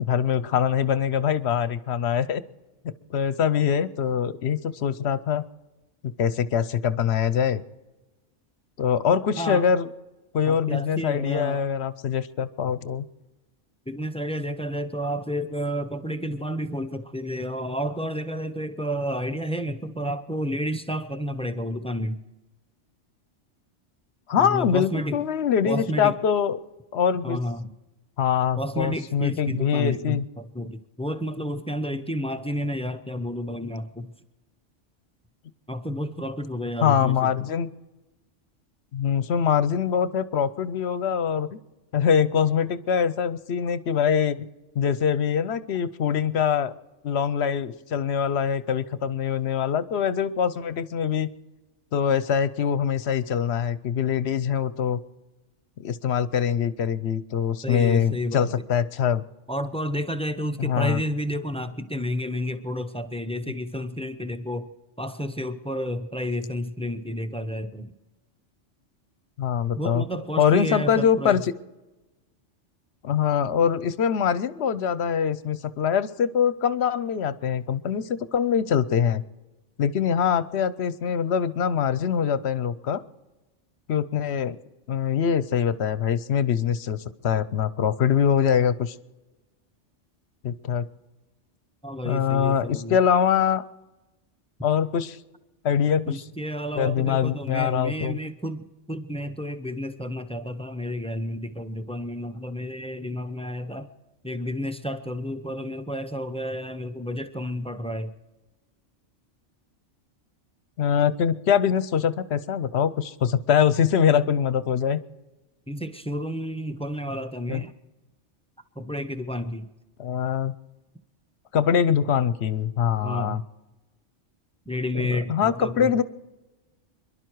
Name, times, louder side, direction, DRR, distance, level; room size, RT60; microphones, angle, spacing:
voice 1, 0.1-2.4 3.1-5.4 6.2-7.6 8.8-9.9 10.3-13.1 24.3-26.6 26.9-27.4 28.2-30.2 36.8-37.7 38.9-41.6 41.9-44.4 44.8-46.7 47.0-51.3 51.9-55.0 55.8-59.2 60.6-61.0 69.4-70.0 70.4-71.5 73.0-79.2 79.8-83.0 83.9-84.6 84.9-87.0 87.2-89.0 90.4-90.9 92.0-93.6 94.6-95.2 95.6-96.2 96.8-98.2 110.8-115.0 117.5-117.6 120.0-120.5 121.5-123.4 124.9-126.0, left 8 dB, 65° left, 15 dB, 0.9 m, -23 dB
voice 2, 10.4-11.7 13.9-22.2 24.4-25.2 25.6-26.2 27.2-27.7 28.6-34.1 35.7-37.3 57.6-58.6 59.5-64.7 65.0-67.9 69.8-71.4 91.8-93.0 96.1-103.9 104.2-108.1 115.7-117.7 118.8-119.7 123.0-123.4 124.7-125.9, equal, 5° left, 10 dB, 0.5 m, -31 dB
27.0 x 11.5 x 4.6 m, 1.1 s
omnidirectional pair, 1.2 m